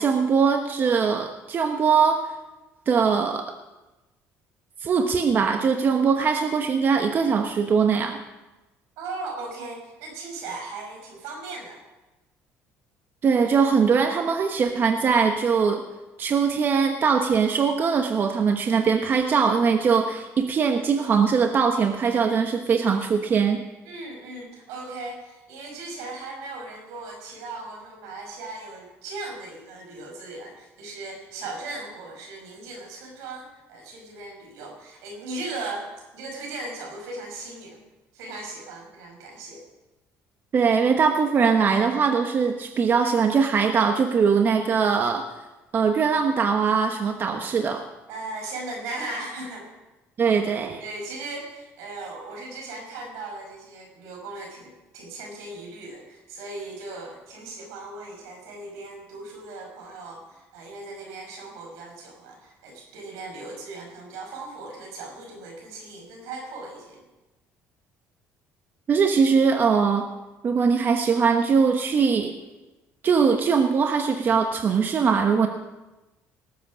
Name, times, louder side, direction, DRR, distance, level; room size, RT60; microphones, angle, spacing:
voice 1, 0.0-2.3 2.9-3.5 4.8-8.2 13.2-15.8 16.2-23.6 40.5-45.2 45.7-47.9 50.2-50.8 68.9-70.1 70.4-72.3 73.0-75.5, right 5 dB, 40° right, 5 dB, 1.1 m, -21 dB
voice 2, 9.0-11.8 23.8-37.8 38.1-39.6 48.1-49.7 50.8-67.0, right 2 dB, 85° right, 1 dB, 5.2 m, -38 dB
19.0 x 8.1 x 6.1 m, 1.1 s
cardioid pair, 105°, 5 cm